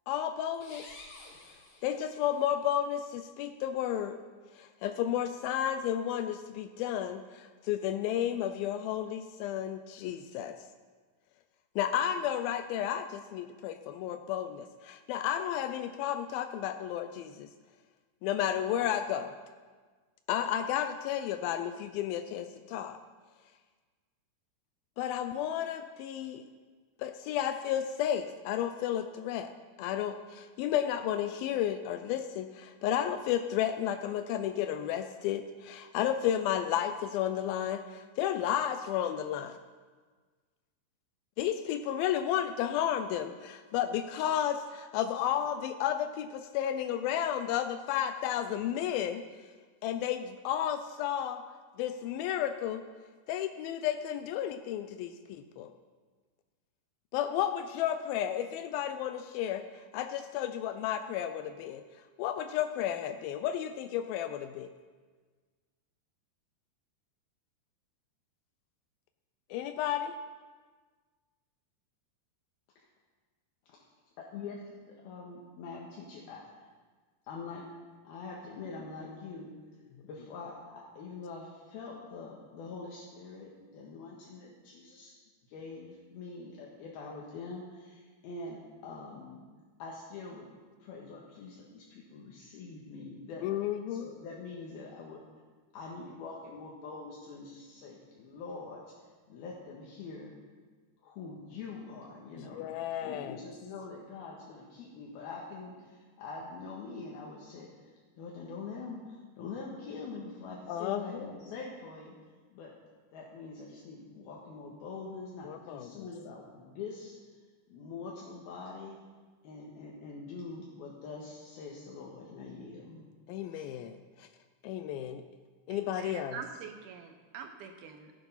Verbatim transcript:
All boldness. They just want more boldness to speak the word and for more signs and wonders to be done through the name of your Holy Son, Jesus. Now, I know right there, I just need to pray for more boldness. Now, I don't have any problem talking about the Lord Jesus, no matter where I go. I, I got to tell you about him if you give me a chance to talk. But I want to be, but see, I feel safe. I don't feel a threat. I don't, you may not want to hear it or listen, but I don't feel threatened like I'm going to come and get arrested. I don't feel my life is on the line. Their lives were on the line. These people really wanted to harm them, but because of all the other people standing around, the other five thousand men, and they all saw this miracle, they knew they couldn't do anything to these people. But what would your prayer, if anybody want to share, I just told you what my prayer would have been. What would your prayer have been? What do you think your prayer would have been? Anybody? Uh, yes, um, Madam Teacher, I, I'm like, I have to admit, I'm like you. Before, I, I, even though I felt the, the Holy Spirit, the anointing that Jesus gave me, uh, if I was them, and um, I still would pray, Lord, please let these people receive me. That Mm-hmm. So that means that I would, I need to walk in more boldness to and just say, Lord, let them hear who you are, you know, and just Yes. know that God's going to keep me. But I can, I know me, and I would say, Lord, now don't let them, don't let them kill me before I can say what I have Uh-huh. to say for you. But that means I just need to walk in more boldness, not More be concerned boldness. about this mortal body, and and and do what thus says the Lord. And I yield. Amen. Amen. Anybody I'm else? thinking, I'm thinking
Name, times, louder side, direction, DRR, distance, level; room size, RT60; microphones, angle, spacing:
voice 1, 0.1-0.8 1.8-4.2 4.6-10.6 11.8-17.5 18.2-19.3 20.3-23.0 25.0-26.5 27.0-29.5 29.8-39.6 41.4-49.2 49.8-51.4 51.8-52.8 53.3-55.7 57.1-61.8 62.2-64.7 69.5-70.1 93.4-94.1 102.4-103.4 110.7-111.3 115.4-115.9 123.3-124.3 124.6-125.2 125.7-126.4, left 10 dB, 90° left, 9 dB, 2.1 m, -32 dB
sound 1, 0.5-2.5, left 3 dB, 50° left, 2.0 m, -52 dB
voice 2, 74.2-76.4 77.2-77.7 78.0-79.5 80.0-85.1 85.5-89.4 89.8-90.5 90.8-93.4 93.9-95.2 95.7-98.8 99.3-100.3 101.0-102.7 103.0-112.1 112.5-112.7 113.1-117.2 117.7-119.0 119.4-123.1 123.5-123.6, left 4 dB, 70° left, -3 dB, 3.1 m, -44 dB
voice 3, 125.7-128.1, right 6 dB, 75° right, 5 dB, 2.5 m, -44 dB
15.5 x 9.5 x 5.6 m, 1.5 s
omnidirectional pair, 4.9 m